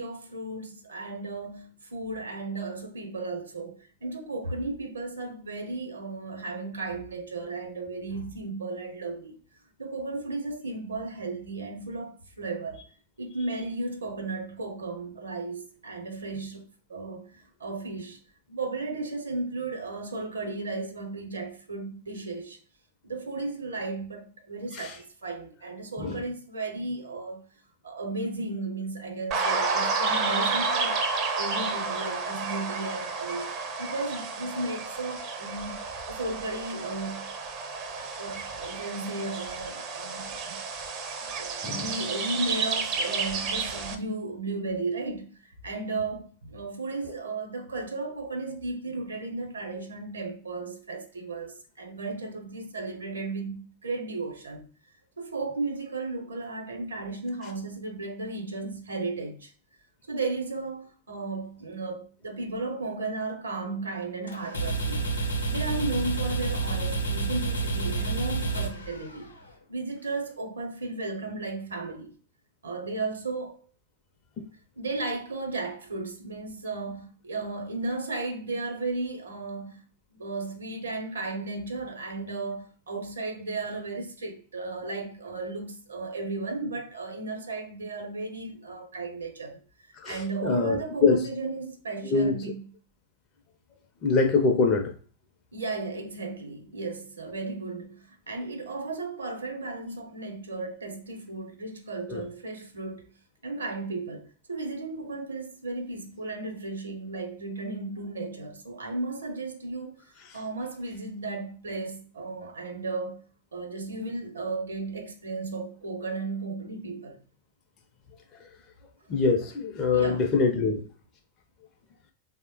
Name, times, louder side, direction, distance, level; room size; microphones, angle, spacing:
voice 1, 0.0-9.4 9.8-12.8 13.2-18.2 18.5-22.6 23.0-27.5 27.8-31.0 31.4-37.3 38.2-40.6 41.3-45.3 45.6-54.7 55.2-59.5 60.1-65.1 65.5-69.3 69.7-72.1 72.6-73.6 74.8-79.8 80.1-89.6 90.1-92.7 95.5-103.1 103.4-113.2 113.5-117.2 119.9-120.3 120.6-120.7, right 3 dB, 75° right, 0.7 m, -35 dB
sound 1, 29.3-44.0, right 4 dB, 35° right, 0.5 m, -31 dB
sound 2, 64.3-69.5, right 3 dB, 80° left, 0.7 m, -29 dB
voice 2, 90.0-91.2 92.0-92.4 94.0-94.9 102.1-102.2 119.1-120.9, left 4 dB, 30° left, 0.4 m, -24 dB
3.1 x 2.0 x 2.9 m
figure-of-eight pair, 90°, 0 cm